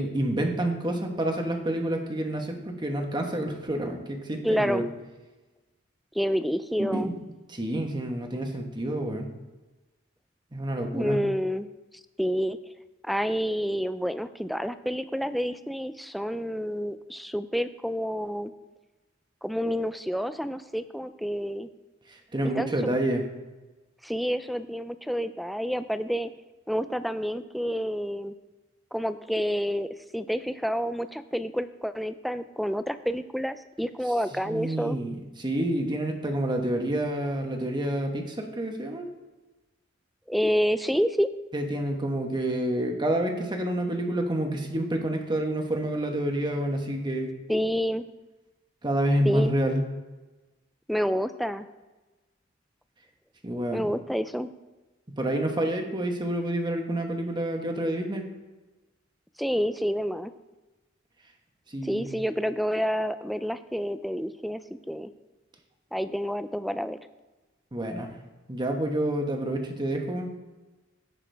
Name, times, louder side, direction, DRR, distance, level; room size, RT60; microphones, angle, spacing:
voice 1, 0.0-4.9 6.8-7.1 7.5-9.3 10.5-11.2 22.3-23.2 34.4-39.1 41.5-47.3 48.8-49.8 53.4-53.9 55.2-58.2 61.7-62.1 67.7-68.1 68.5-70.4, right 1 dB, 25° right, 3 dB, 1.3 m, -28 dB
voice 2, 4.4-4.8 6.2-7.1 10.9-11.7 12.2-12.6 13.0-18.5 19.4-21.7 22.6-22.9 24.0-26.3 26.7-28.3 28.9-35.0 40.3-41.3 47.5-48.0 49.2-49.5 50.9-51.7 53.7-54.5 59.4-60.3 61.8-64.6 64.9-65.1 65.9-67.0, equal, ahead, 11 dB, 0.4 m, -28 dB
16.5 x 6.0 x 3.4 m, 1.2 s
head